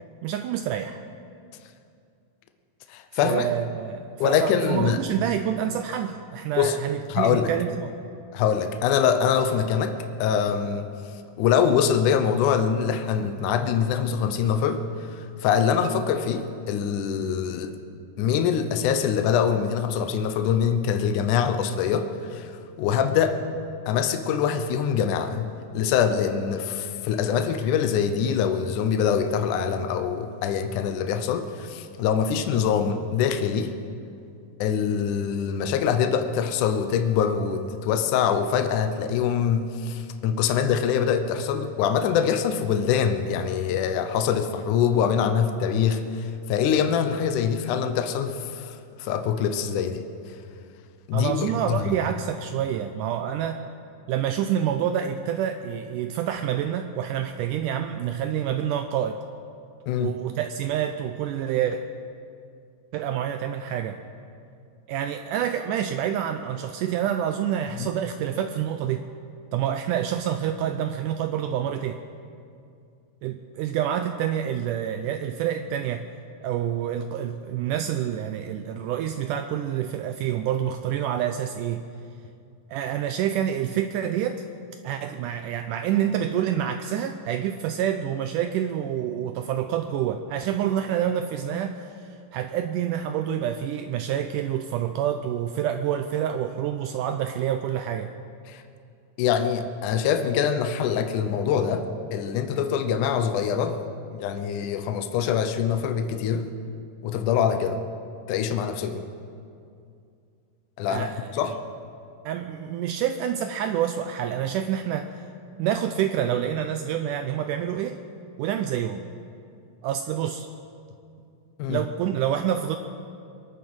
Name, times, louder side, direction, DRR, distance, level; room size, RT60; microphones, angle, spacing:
voice 1, 0.2-1.0 3.2-7.9 51.1-53.7 54.1-59.2 60.0-61.8 62.9-64.0 64.9-69.1 69.5-72.0 73.2-76.1 76.4-81.8 82.7-84.4 84.8-98.1 110.9-111.2 112.3-115.3 115.6-118.0 118.4-119.0 119.8-120.5 121.7-122.8, right 10 dB, 80° right, 8 dB, 1.9 m, -27 dB
voice 2, 2.9-3.5 4.2-5.0 6.6-6.8 7.1-7.5 8.3-10.9 11.4-14.8 15.1-17.7 18.2-22.5 22.8-23.4 23.9-33.7 34.6-50.0 51.1-51.9 59.9-60.1 98.5-98.6 99.2-101.9 102.1-103.8 104.1-106.5 107.0-107.8 108.3-109.0 110.8-111.1 111.3-111.5 121.6-121.8, left 7 dB, 75° left, 7 dB, 2.1 m, -24 dB
23.5 x 9.2 x 6.1 m, 2.4 s
omnidirectional pair, 4.0 m